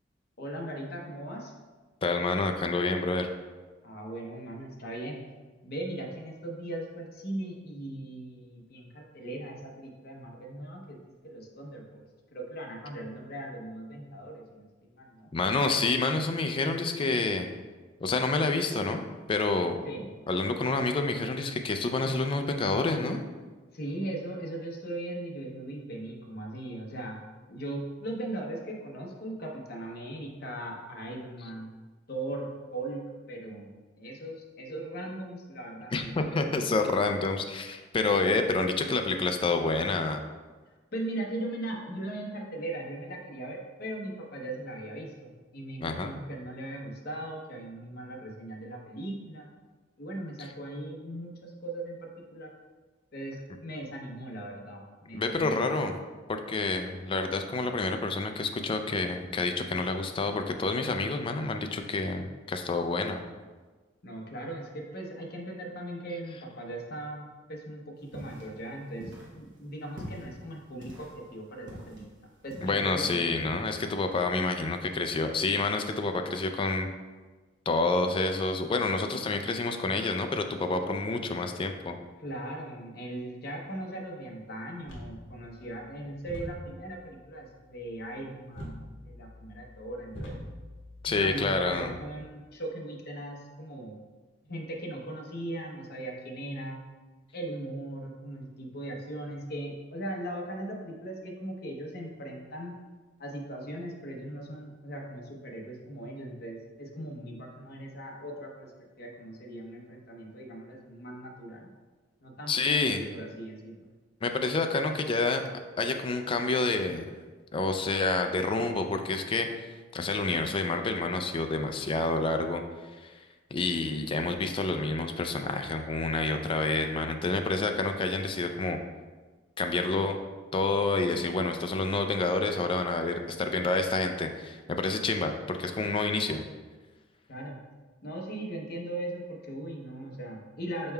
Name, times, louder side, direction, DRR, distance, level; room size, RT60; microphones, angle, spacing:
voice 1, 0.4-1.5 3.8-5.2 5.6-12.0 12.3-15.3 19.8-20.1 23.7-27.2 27.5-31.7 32.1-33.7 34.0-36.8 40.9-49.5 50.0-52.5 53.1-55.7 64.0-72.0 72.4-73.2 82.2-90.4 91.1-94.0 94.4-96.8 97.3-102.7 103.2-108.7 109.0-111.7 112.2-112.5 112.8-113.9 137.3-137.6 138.0-140.9, right 1 dB, 55° left, 0 dB, 0.8 m, -39 dB
voice 2, 2.0-3.3 15.3-17.5 18.0-19.0 19.3-19.8 20.3-23.2 35.9-40.2 45.8-46.1 50.4-50.5 55.1-55.9 56.3-63.2 72.6-76.9 77.7-82.0 91.0-91.9 112.5-113.0 114.2-115.4 115.8-117.0 117.5-119.5 119.9-122.6 122.9-123.1 123.5-128.8 129.6-130.2 130.5-136.4, left 3 dB, 25° left, 6 dB, 0.3 m, -28 dB
sound 1, 68.0-73.4, equal, 65° right, 1.0 m, -46 dB
sound 2, 84.8-92.2, equal, 75° left, 1.1 m, -46 dB
5.3 x 4.4 x 2.2 m, 1.3 s
head